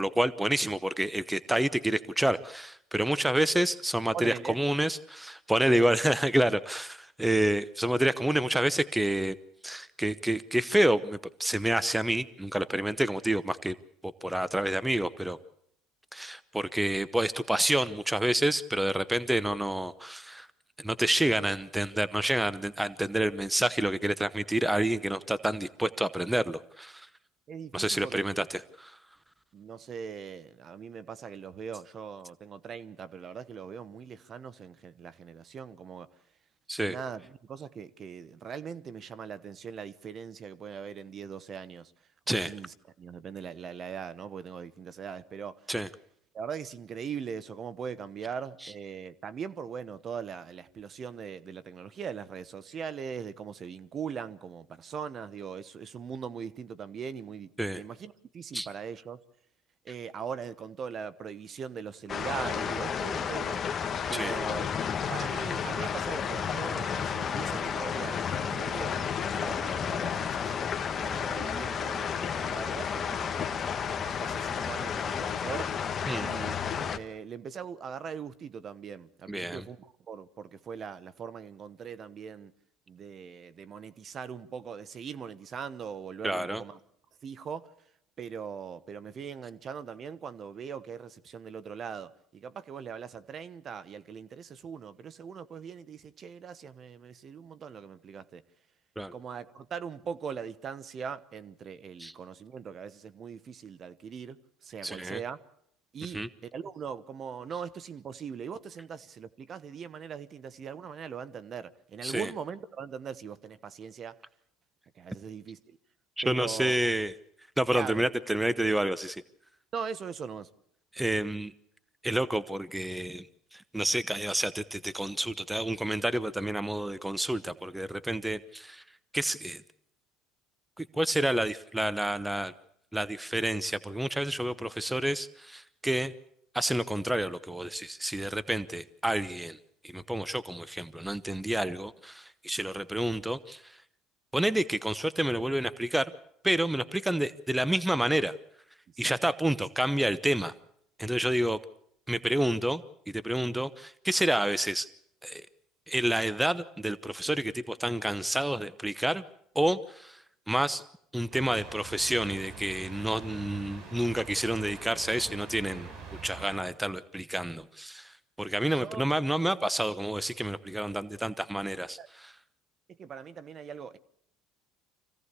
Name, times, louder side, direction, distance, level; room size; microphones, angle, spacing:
voice 1, 0.0-9.4 9.6-13.7 14.2-15.4 16.1-20.5 20.8-27.1 27.7-28.9 36.7-37.0 42.3-42.5 45.7-45.9 57.6-57.8 58.5-58.7 64.1-64.4 76.1-76.3 79.3-79.6 86.2-86.6 99.0-99.1 102.0-102.1 104.8-105.2 106.1-106.3 112.0-112.3 116.2-117.1 117.6-119.2 120.9-121.5 122.0-123.3 123.5-128.8 129.1-129.6 130.8-132.5 132.9-136.1 136.5-139.6 139.9-143.6 144.3-146.1 146.4-148.3 149.0-150.5 151.0-151.6 152.1-154.9 155.2-155.4 155.9-159.2 159.5-160.2 160.5-160.8 161.1-165.9 166.2-168.1 168.4-172.0, right 1 dB, 5° right, 0.9 m, -29 dB
voice 2, 4.1-4.6 5.6-6.0 27.5-28.2 29.5-36.1 36.8-41.9 42.3-45.7 46.3-59.2 59.8-63.6 64.1-64.7 65.1-68.2 68.5-70.5 71.0-73.7 74.0-75.8 76.2-82.5 82.9-86.8 87.2-87.7 88.2-98.4 99.1-105.4 105.9-106.2 106.5-114.2 114.9-115.8 116.2-116.9 117.7-118.1 119.7-120.5 149.0-149.1 168.7-169.0 172.0-172.1 172.9-174.0, right 7 dB, 40° right, 1.1 m, -40 dB
sound 1, 62.1-77.0, left 7 dB, 35° left, 1.5 m, -32 dB
sound 2, 161.3-166.6, right 4 dB, 65° right, 7.0 m, -45 dB
25.5 x 16.5 x 8.4 m
supercardioid pair, 95°, 0 cm